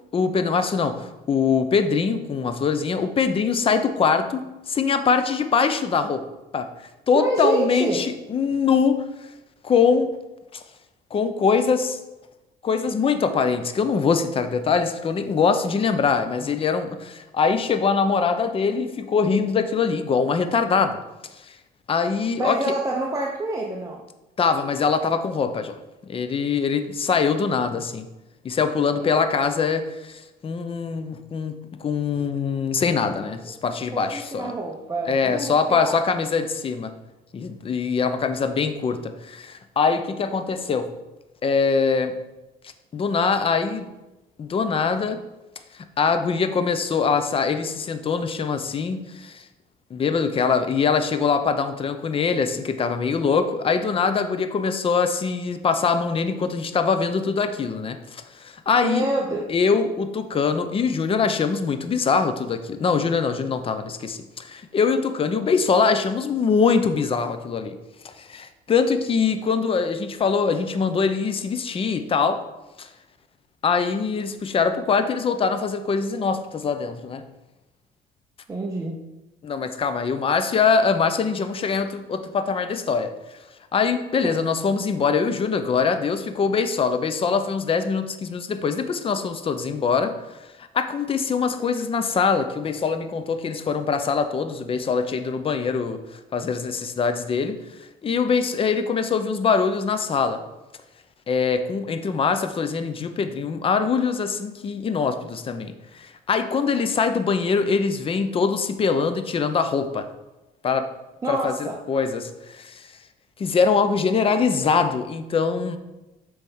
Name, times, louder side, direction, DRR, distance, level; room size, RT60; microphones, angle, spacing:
voice 1, 0.1-6.2 6.5-6.7 7.1-9.0 9.6-10.1 10.5-10.6 11.1-12.0 12.6-21.0 21.4-21.5 21.9-22.6 24.4-25.8 26.1-28.1 28.4-31.5 31.8-34.5 35.1-36.9 37.3-40.9 41.4-42.1 42.9-43.9 44.4-45.2 46.0-49.4 49.9-59.1 59.5-67.8 68.0-72.4 72.8-72.9 73.6-77.2 79.4-83.1 83.7-97.6 98.0-100.4 101.3-110.1 110.6-110.9 111.3-112.9 113.4-115.8, left 5 dB, 35° left, 9 dB, 0.7 m, -23 dB
voice 2, 7.1-8.1 22.4-24.0 29.0-29.5 33.9-36.2 58.8-59.5 78.5-79.0 84.2-84.4 111.2-111.8, right 2 dB, 20° right, -1 dB, 0.8 m, -27 dB
7.5 x 3.5 x 5.5 m, 0.99 s
cardioid pair, 110°, 17 cm